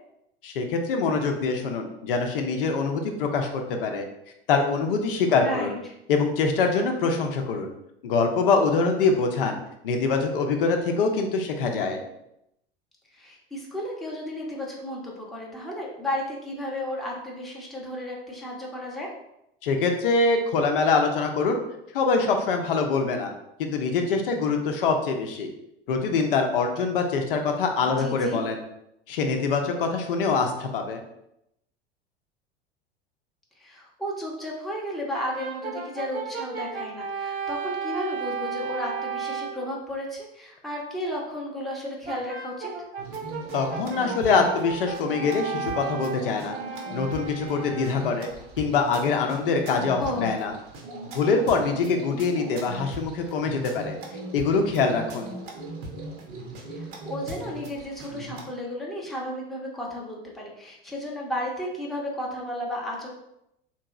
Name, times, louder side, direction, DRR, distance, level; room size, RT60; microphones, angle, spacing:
voice 1, 0.4-4.0 4.5-5.8 6.1-7.7 8.0-9.6 9.8-12.0 19.6-21.6 21.9-23.3 23.6-25.5 25.9-28.6 29.1-31.0 43.5-46.5 46.9-48.3 48.6-50.5 51.1-53.9 54.3-55.3, left 4 dB, 60° left, 4 dB, 0.6 m, -24 dB
voice 2, 5.4-5.9 13.1-19.1 27.9-28.4 33.6-42.7 50.0-50.4 56.7-63.1, left 1 dB, ahead, -3 dB, 0.7 m, -33 dB
Brass instrument, 35.1-39.7 42.1-48.4, right 5 dB, 90° right, 0.5 m, -34 dB
sound 1, 43.0-58.5, right 1 dB, 45° right, 0.8 m, -39 dB
3.8 x 2.7 x 2.4 m, 0.81 s
figure-of-eight pair, 75°, 31 cm